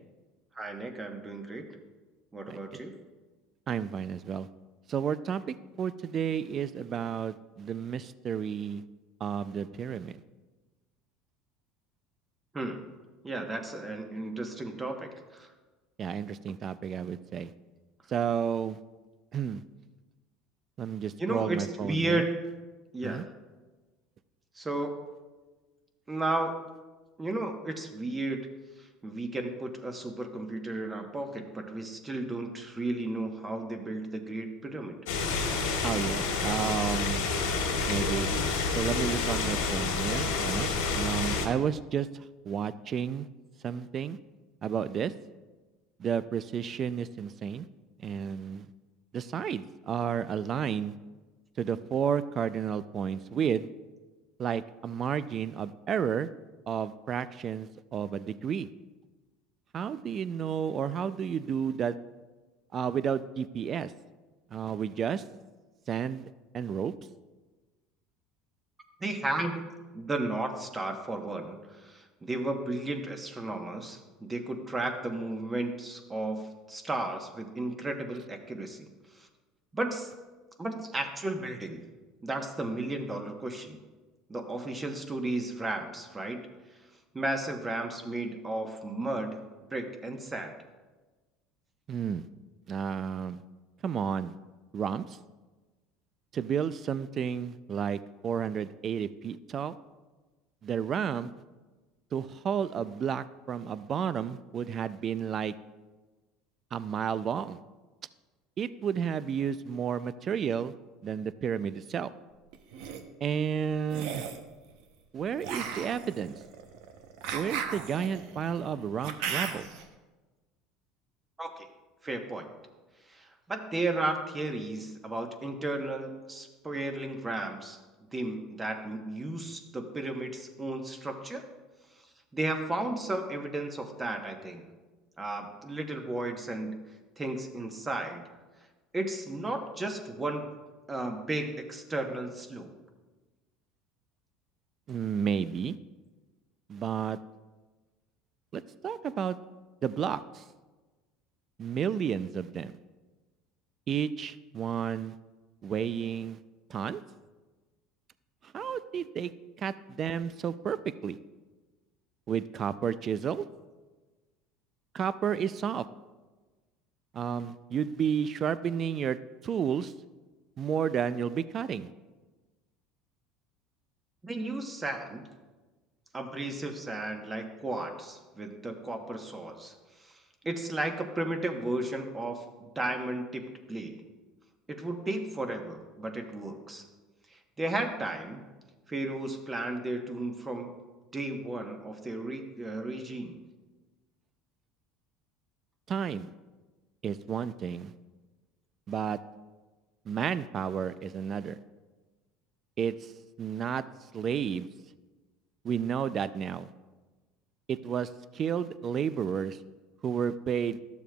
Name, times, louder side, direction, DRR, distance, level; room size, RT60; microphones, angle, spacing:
voice 1, 0.5-1.7 2.3-3.0 12.5-12.8 13.2-15.5 21.2-22.4 22.9-23.2 24.5-25.1 26.1-26.6 27.2-28.5 28.8-35.0 69.0-69.7 69.9-78.9 79.2-79.3 79.7-80.1 80.6-81.8 82.2-83.8 84.3-86.4 87.1-89.4 89.7-90.6 121.4-121.7 122.0-122.5 123.1-127.8 128.1-131.4 132.3-134.7 135.2-136.7 137.2-138.2 138.9-140.5 140.9-142.7 174.2-175.2 176.1-179.7 180.0-180.1 180.4-183.4 183.7-184.0 184.7-186.8 187.3-188.5 188.9-190.7 191.1-193.4, right 2 dB, 20° right, 5 dB, 0.9 m, -34 dB
voice 2, 2.5-2.8 3.7-4.5 4.9-8.8 9.2-10.1 16.0-17.5 18.1-18.8 19.3-19.6 20.8-22.3 23.0-23.2 35.8-37.2 37.9-38.3 38.7-43.3 43.6-44.2 44.6-45.1 46.0-47.7 48.0-48.7 49.1-50.9 51.6-53.7 54.4-56.3 56.7-58.7 59.7-61.9 62.7-63.9 64.5-65.2 65.9-66.3 66.5-66.9 91.9-92.2 92.7-93.4 93.8-94.3 94.7-95.2 96.3-99.7 100.6-101.3 102.1-105.5 106.7-107.6 108.6-110.7 111.0-112.1 113.2-114.3 115.1-116.4 117.3-119.7 144.9-145.8 146.7-147.2 148.5-149.4 149.8-150.4 151.6-152.7 153.9-155.2 155.6-156.4 156.7-157.0 158.5-159.3 159.6-161.2 162.3-163.4 164.9-165.8 167.1-169.2 169.4-169.9 170.6-171.9 195.9-196.3 197.0-197.9 198.9-199.2 200.1-201.6 202.8-203.1 203.4-203.8 204.1-204.7 205.6-206.7 207.7-209.6 210.0-210.8, right 8 dB, 40° right, 15 dB, 0.3 m, -31 dB
sound 1, 35.1-41.5, left 4 dB, 90° left, 1.8 m, -29 dB
sound 2, 112.5-113.0 113.9-114.5 115.4-119.8, right 7 dB, 70° right, 0.7 m, -36 dB
12.5 x 7.0 x 2.3 m, 1.3 s
supercardioid pair, 100°, 0 cm